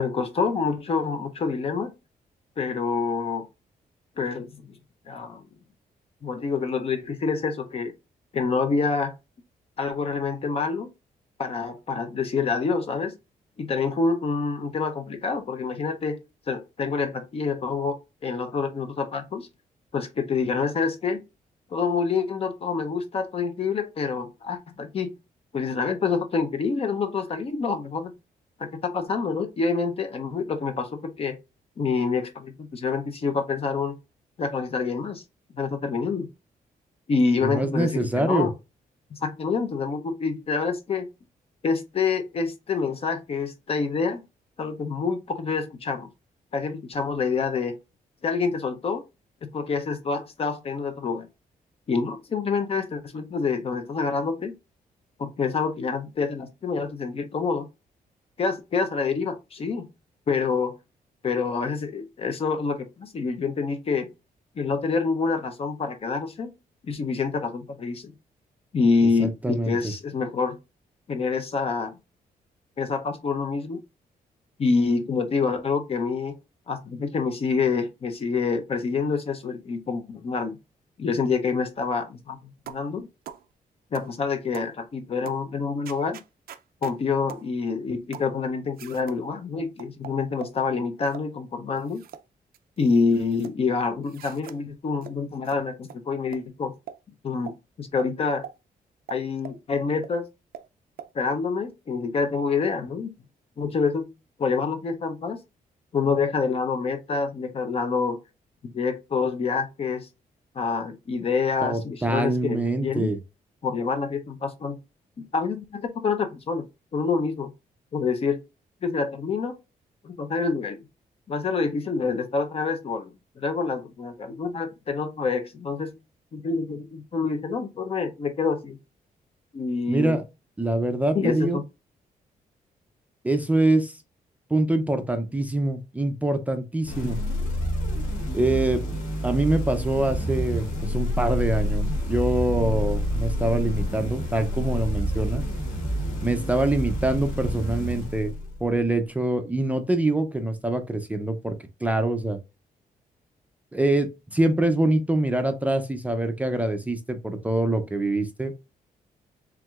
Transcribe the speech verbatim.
Me costó mucho, mucho dilema, pero, pero um, como te digo, que lo, lo difícil es eso, que, que no había algo realmente malo para, para decir adiós, ¿sabes? Y también fue un, un, un tema complicado, porque imagínate, o sea, tengo la empatía y me pongo en otros, en otros zapatos, pues que te digan, ¿no? ¿Sabes qué? Todo muy lindo, todo me gusta, todo increíble, pero ah, hasta aquí. Pues dices, a ver, pues no todo increíble, no todo está lindo, mejor, ¿qué está pasando, no? Y obviamente a mí lo que me pasó fue que mi, mi expareja, pues obviamente sí llegó a pensar un, ya conociste a alguien más, ya está terminando. Y no obviamente es pues, necesario. No, exactamente, o sea, muy, y la verdad es que este, este mensaje, esta idea, es algo que muy pocas veces escuchamos. Casi escuchamos la idea de, si alguien te soltó, es porque ya se está, está sosteniendo de otro lugar. Y no, simplemente te sueltas de donde estás agarrándote, porque es algo que ya te hace lastima, ya no te sentir cómodo. ¿Quedas, quedas a la deriva? Sí, pero, pero a veces eso es lo que pasa. Y yo, yo entendí que el no tener ninguna razón para quedarse es suficiente razón para irse. Y, y que es, es mejor tener esa, esa paz con uno mismo. Y como te digo, algo que a mí hasta la fecha me sigue, me sigue persiguiendo es eso, el, el conformarme. Yo sentía que ahí me estaba, me estaba conformando. Y a pesar de que, repito, era un, era un buen lugar, confío y, y, y creo plenamente en que era mi lugar, ¿no? Y que simplemente me estaba limitando y conformando. Y, y a, también me dices tú, un buen camarada me aconsejó y me dijo, pues que ahorita hay, hay metas esperándome y ni siquiera tengo idea, ¿no? Muchas veces, por llevar la fiesta en paz, uno deja de lado metas, deja de lado proyectos, viajes, uh, ideas, visiones que tienen, por llevar la fiesta en paz con, a veces con otra persona, con uno mismo, por decir, que se la termino, pues pasar el duelo. Va a ser lo difícil de, de estar otra vez, bueno, luego la, la, la tener otro ex, entonces, uno dice, no, pues me, me quedo así. Y, mira, la verdad te digo, eso es punto importantísimo, importantísimo. Eh, a mí me pasó hace pues, un par de años. Yo me estaba limitando, tal como lo mencionas, me estaba limitando personalmente por el hecho, y no te digo que no estaba creciendo, porque claro, o sea, eh, siempre es bonito mirar atrás y saber que agradeciste por todo lo que viviste,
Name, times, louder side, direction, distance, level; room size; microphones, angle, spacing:
voice 1, 0.0-1.9 2.6-3.5 4.2-4.8 5.1-5.4 6.2-7.9 8.3-9.1 9.8-10.9 11.4-13.2 13.6-19.5 19.9-21.2 21.7-25.1 25.5-28.1 28.6-31.4 31.8-34.0 34.4-35.2 35.6-36.3 37.1-38.5 39.1-41.1 41.6-44.2 44.6-46.1 46.5-47.8 48.2-49.0 49.4-51.3 51.9-54.6 55.2-57.7 58.4-59.9 60.3-60.7 61.2-64.1 64.6-66.5 66.8-68.1 68.7-70.6 71.1-72.0 72.8-73.8 74.6-76.4 76.7-80.6 81.0-83.1 83.9-86.2 86.8-92.0 92.8-96.7 97.2-98.4 99.1-100.3 101.1-103.1 103.6-104.1 104.4-105.4 105.9-108.2 108.6-110.1 110.5-113.1 113.6-114.8 115.2-116.7 116.9-117.5 117.9-118.4 118.8-119.6 120.0-120.8 121.3-126.0 126.3-128.8 129.5-130.2 131.1-131.6, left 5 dB, 40° left, 0.7 m, -27 dB
voice 2, 37.4-38.5 69.2-69.9 111.6-113.2 129.9-130.2 130.6-131.6 133.2-134.0 134.5-137.2 138.3-138.8 139.2-145.4 146.2-148.3 148.6-151.5 151.8-152.4 153.7-158.7, right 1 dB, 10° right, 0.5 m, -24 dB
sound 1, 82.7-82.9 83.2-83.4 83.9-84.1 84.5-84.7 85.2-85.4 85.8-87.0 87.3-87.5 88.1-88.3 88.8-89.2 89.8-90.6 91.1-91.3 91.8-92.2 92.5-93.5 94.0-94.6 95.0-95.1 95.4-95.6 95.8-96.0 96.3-96.4 96.9-97.0 97.5-97.6 98.0-98.1 98.4-98.5 99.1-99.6 100.0-100.1 100.5-100.7 101.0-101.1, right 9 dB, 80° right, 0.5 m, -42 dB
sound 2, 136.8-148.8, equal, 60° left, 1.7 m, -28 dB
4.6 x 3.5 x 2.4 m
wide cardioid pair, 155°, 15 cm